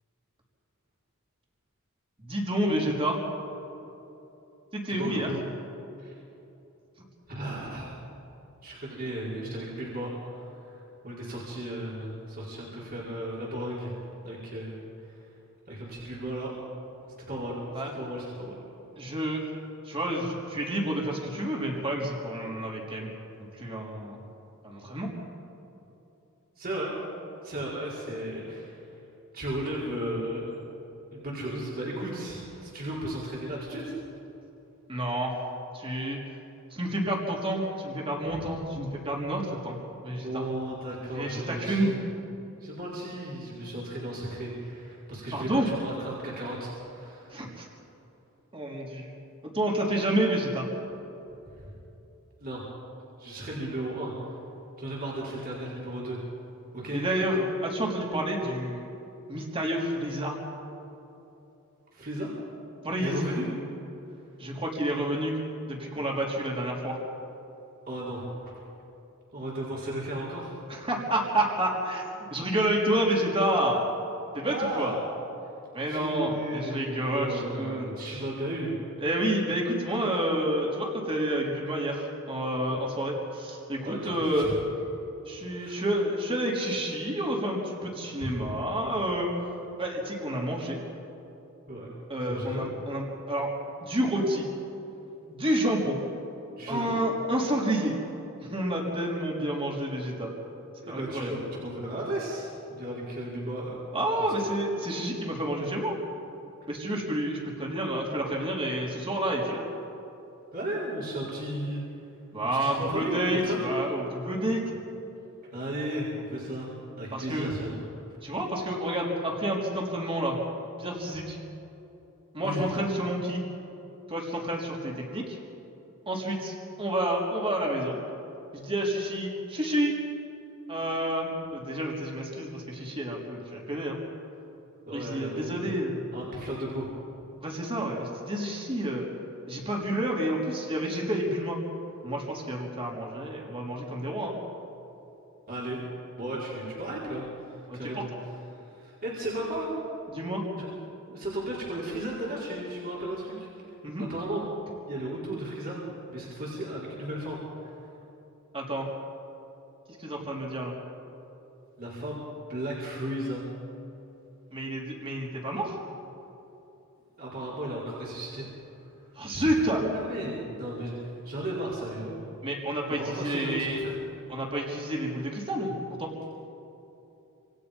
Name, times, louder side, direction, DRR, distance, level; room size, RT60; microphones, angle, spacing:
voice 1, 2.2-3.2 4.7-5.3 17.7-17.9 19.0-19.4 19.9-23.1 23.5-24.2 24.6-25.1 34.9-35.3 35.7-36.2 36.7-39.8 40.0-40.5 41.1-41.9 45.3-45.7 47.3-47.7 48.5-49.1 49.4-50.7 56.9-58.9 59.3-60.4 62.8-63.4 64.4-65.3 65.6-67.0 70.7-73.8 74.3-74.9 75.7-78.0 79.0-84.5 85.3-89.3 89.8-90.8 92.1-93.5 93.8-94.5 95.3-96.0 96.7-98.0 98.4-100.3 100.9-101.4 103.9-106.0 106.7-109.6 112.3-114.8 117.1-117.5 118.2-120.4 120.8-121.4 122.3-123.4 124.1-125.4 126.1-128.0 128.5-130.0 130.7-134.0 134.9-136.0 137.4-139.1 139.5-141.6 142.0-144.4 147.7-148.0 150.1-150.4 153.8-154.1 158.5-158.9 160.0-160.7 164.5-165.8 169.2-169.8 172.4-173.8 174.3-175.7 176.0-176.1, right 1 dB, 25° right, -2 dB, 3.8 m, -29 dB
voice 2, 4.9-5.4 6.0-6.1 7.3-7.9 8.6-13.9 14.2-15.2 15.7-16.5 17.3-18.5 26.6-26.9 27.4-28.8 29.3-30.5 31.1-34.0 38.3-38.5 40.2-42.0 42.6-47.6 51.6-51.7 52.4-52.6 53.2-54.3 54.8-56.2 56.7-57.0 61.9-62.3 63.0-63.5 67.9-68.5 69.3-70.5 74.4-75.0 75.9-78.7 82.7-82.8 83.8-84.5 85.5-85.8 88.2-88.5 91.7-91.9 92.2-92.7 96.6-97.0 100.8-103.8 110.5-111.8 112.6-113.7 115.4-116.7 117.0-117.8 122.4-122.8 134.9-135.6 136.1-136.9 145.5-145.8 146.1-148.3 148.7-149.7 150.6-150.7 151.1-153.4 154.0-154.5 154.9-155.8 156.1-157.8 161.8-163.4 167.2-168.5 169.3-172.2 172.9-174.0, right 1 dB, 45° right, -6 dB, 5.1 m, -35 dB
29.5 x 27.0 x 5.5 m, 3.0 s
head